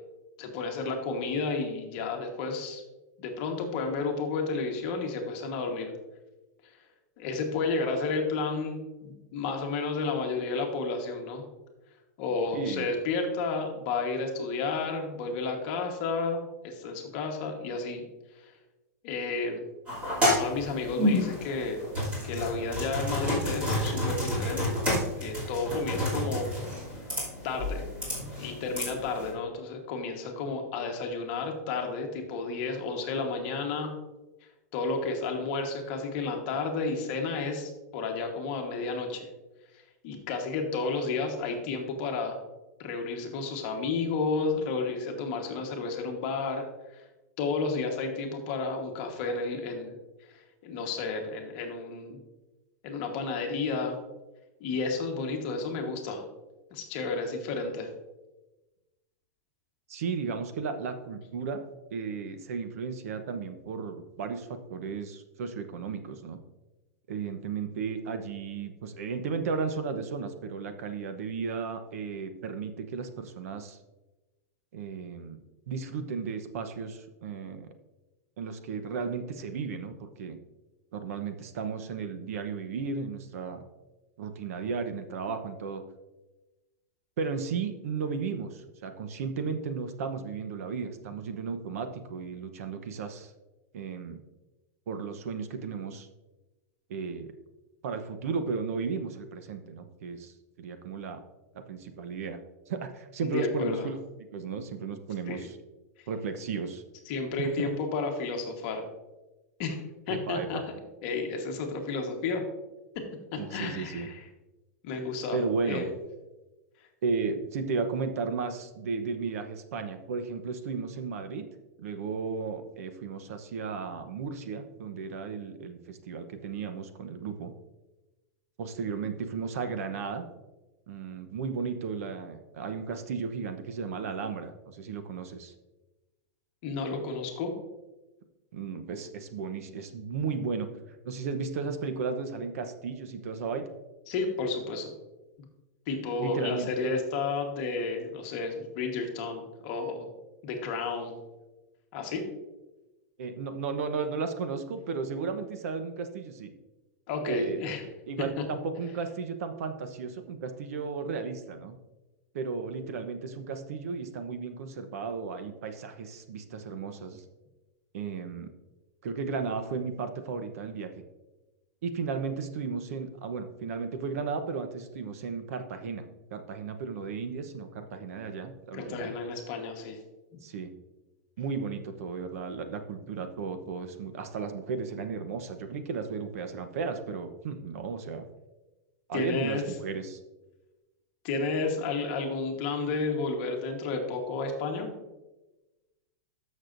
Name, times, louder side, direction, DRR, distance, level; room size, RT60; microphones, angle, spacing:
voice 1, 0.4-2.8 3.2-5.9 7.2-11.4 12.2-18.0 18.4-18.5 19.0-19.6 20.3-21.8 22.2-24.8 25.2-26.5 27.4-27.8 28.4-33.9 34.7-39.3 40.0-42.4 42.8-47.0 47.4-49.9 50.3-52.2 52.8-54.0 54.6-56.2 56.7-57.9 103.3-103.9 105.3-105.5 107.0-108.8 109.6-110.6 111.0-112.4 113.3-114.2 114.8-115.4 115.7-115.9 136.6-137.5 144.1-144.9 145.9-150.1 150.4-151.1 151.9-152.2 157.1-157.8 178.7-180.0 189.1-189.6 191.2-194.9, left 4 dB, 35° left, 3 dB, 1.3 m, -32 dB
voice 2, 12.5-12.9 59.9-61.6 61.9-66.4 67.1-73.8 74.7-75.4 75.7-77.7 78.4-80.4 80.9-83.6 84.2-85.8 87.2-93.3 93.7-94.2 94.9-96.1 96.9-97.3 97.8-101.2 101.5-102.4 102.7-104.0 104.3-105.6 106.1-106.8 107.4-107.7 110.1-110.6 113.4-114.1 115.3-115.9 117.0-121.5 121.8-127.5 128.6-130.2 130.9-135.5 138.5-140.7 141.0-143.7 146.2-146.9 153.2-156.5 157.3-157.6 158.1-161.8 162.3-167.2 167.9-168.5 169.0-170.9 171.8-176.0 176.3-179.1 180.4-180.7 181.4-188.2 189.1-190.2, right 5 dB, 65° right, 8 dB, 0.9 m, -34 dB
sound 1, 19.9-29.3, left 1 dB, 15° right, 2.9 m, -30 dB
13.5 x 6.4 x 2.6 m, 1.1 s
supercardioid pair, 175°, 9 cm